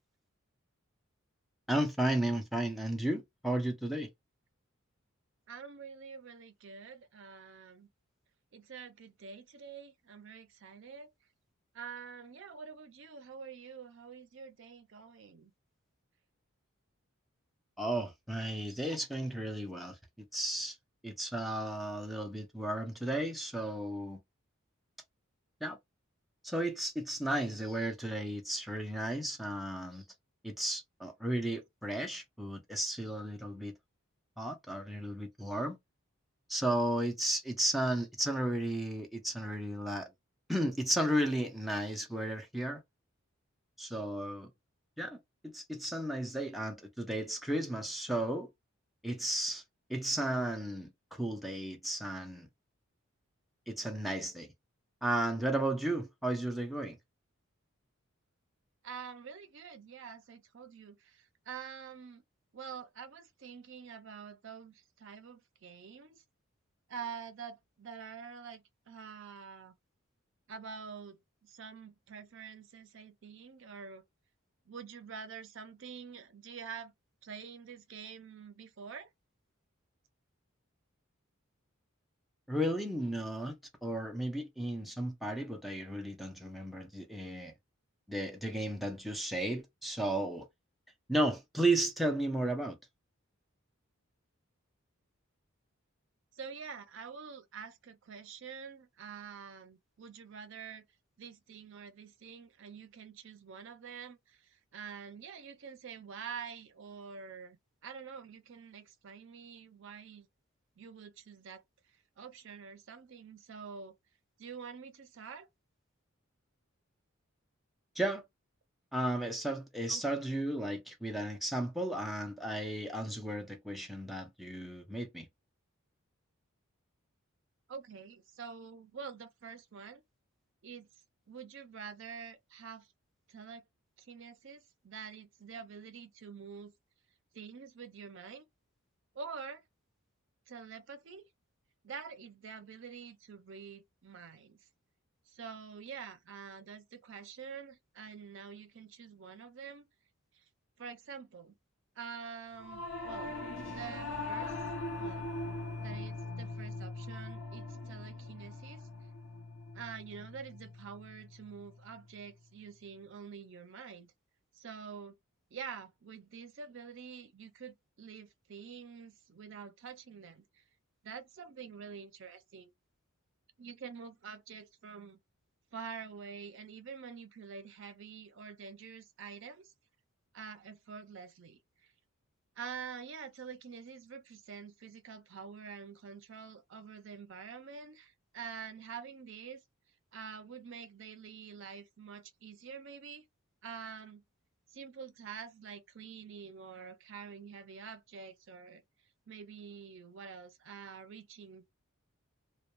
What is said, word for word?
I'm fine, I'm fine. And you? How are you today? I'm really, really good. Um, it's a good day today. I'm very excited. Um, yeah, what about you? How are you? How is your day going? Oh, my day is going really well. It's it's a little bit warm today, so yeah. So it's it's nice. The weather today it's really nice and it's uh, really fresh, but it's still a little bit hot or a little bit warm. So it's it's an it's a really it's a really la- it's a really nice weather here. So yeah, it's it's a nice day, and today it's Christmas, so it's it's an cool day. It's an it's a nice day. And what about you? How is your day going? Um, really good. Yeah, as I told you. Um, well, I was thinking about those type of games uh that that are like uh about some preferences, I think, or would you rather something? Do you have playing this game before? Really not, or maybe in some party, but I really don't remember the uh, the the game that you said. So no, please tell me more about. So yeah, I will ask a question. Um, would you rather this thing or this thing? And you can choose one of them. And yeah, you can say why, or I don't know, you can explain me why you will choose that option or something. So do you want me to start? Yeah, Um, I start I start Okay. you like with an example, and I answer the question that you made me. Okay. So, well, the first one is, would you rather have telekinesis, that it's the ability to move things with your mind, or telepathy, that is the ability to read minds? So yeah, uh, that's the question, and now you can choose one of them. For example, um, well, the first one, that is the first option, it's telekinesis. Uh, you know that is the power to move objects using only your mind. So yeah, with this ability, you could lift things without touching them. That's something really interesting. You can move objects from far away and even manipulate heavy or dangerous items uh, effortlessly. Uh, yeah, telekinesis represents physical power and control over the environment, and having this uh, would make daily life much easier, maybe. Um, Simple tasks like cleaning or carrying heavy objects, or maybe what else? Uh, reaching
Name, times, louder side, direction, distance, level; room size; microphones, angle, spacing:
voice 1, 1.7-4.1 17.8-20.0 20.3-20.8 21.0-24.2 25.6-25.8 26.4-30.0 30.4-33.7 34.4-35.8 36.5-40.1 40.5-42.8 43.8-44.5 45.0-45.2 45.4-48.5 49.0-49.6 49.9-52.5 53.7-54.5 55.0-57.0 82.5-83.5 83.8-87.5 88.1-90.5 91.1-92.8 118.0-118.2 118.9-125.3, right 1 dB, ahead, 0.4 m, -34 dB
voice 2, 5.5-7.9 8.5-11.1 11.7-15.5 58.8-62.2 62.5-66.2 66.9-69.7 70.5-74.0 74.7-76.9 77.2-79.1 96.4-100.8 101.2-110.3 110.8-111.6 112.2-114.0 114.4-115.5 119.9-120.0 127.7-130.0 130.6-130.9 131.3-132.9 133.3-133.6 134.0-136.7 137.3-138.4 139.1-139.6 140.5-141.3 141.8-144.6 145.3-149.9 150.3-150.4 150.8-151.5 152.0-153.4 153.6-154.6 154.9-155.3 155.8-158.8 159.7-164.1 164.5-165.1 165.5-170.4 171.0-172.7 173.6-175.2 175.7-179.7 180.3-181.6 182.6-189.6 190.1-193.2 193.6-194.2 194.7-198.8 199.3-201.7, right 6 dB, 60° right, 0.5 m, -47 dB
Singing / Musical instrument, 152.6-162.1, left 2 dB, 60° left, 0.7 m, -41 dB
2.2 x 2.1 x 2.9 m
head